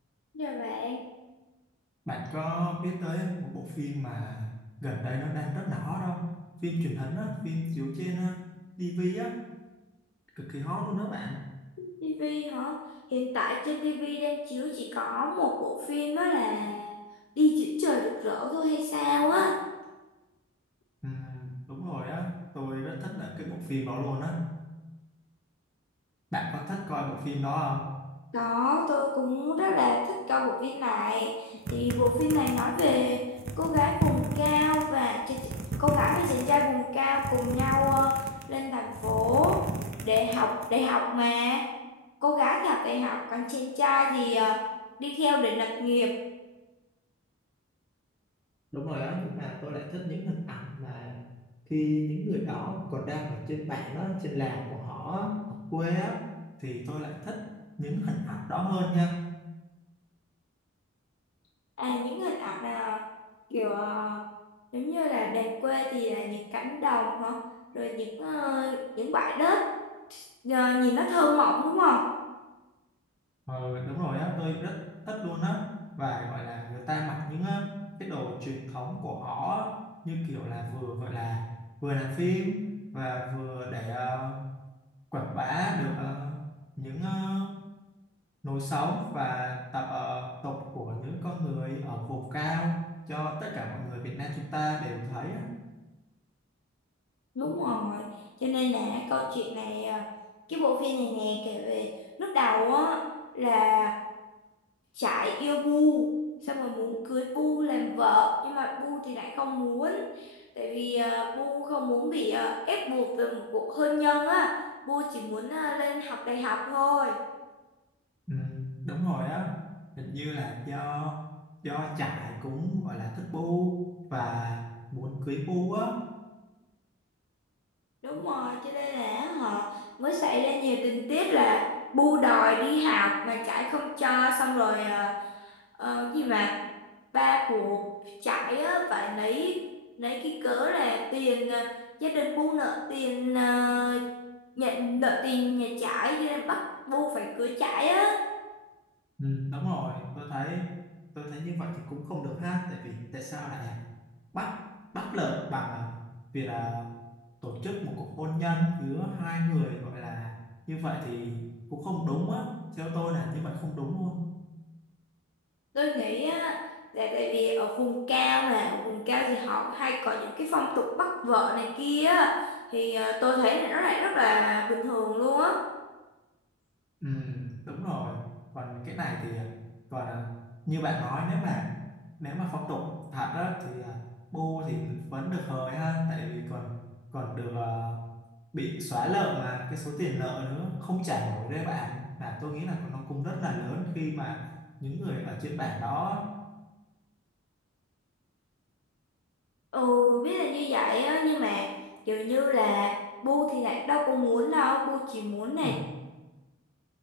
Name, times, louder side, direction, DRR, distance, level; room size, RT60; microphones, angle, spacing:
voice 1, 0.3-1.0 11.8-12.8 13.1-17.0 17.4-19.6 28.3-33.2 33.6-35.5 35.8-38.2 38.5-39.6 40.0-41.7 42.2-44.6 45.0-46.2 61.8-63.0 63.5-64.2 64.7-67.4 67.7-69.7 70.1-72.1 97.4-98.1 98.4-100.1 100.5-101.9 102.2-103.0 103.3-104.0 105.0-106.1 106.4-114.6 114.9-117.2 128.0-135.2 135.8-136.6 137.1-137.8 138.2-139.6 140.0-141.7 142.0-144.1 144.6-148.2 165.7-166.6 166.9-175.6 199.7-201.7 202.1-203.0 203.2-205.7, left 4 dB, 85° left, 1 dB, 0.5 m, -27 dB
voice 2, 2.1-4.5 4.8-6.3 6.6-8.4 8.8-9.3 10.4-11.4 21.0-24.4 26.3-27.9 48.7-51.2 51.7-55.4 55.7-56.2 56.6-57.4 57.8-59.2 73.5-74.8 75.1-75.7 76.0-77.7 78.0-79.8 80.0-81.5 81.8-82.6 82.9-84.4 85.1-86.5 86.8-87.6 88.4-92.8 93.1-95.5 118.3-119.5 120.0-121.2 121.6-123.8 124.1-126.0 149.2-150.6 151.2-153.8 154.3-154.6 154.9-156.0 156.3-156.9 157.4-160.4 160.7-161.5 161.7-162.5 162.8-164.3 177.0-178.2 178.5-179.5 179.9-180.3 180.7-181.7 182.2-184.0 184.3-186.8 187.1-188.0 188.5-194.4 194.8-196.3 205.6-205.7, left 1 dB, 5° left, -5 dB, 0.7 m, -32 dB
sound 1, 31.7-33.0 33.4-34.8 35.2-36.7 37.2-38.5 38.9-40.7, right 3 dB, 50° right, 0.5 m, -33 dB
7.1 x 4.1 x 3.3 m, 1.1 s
head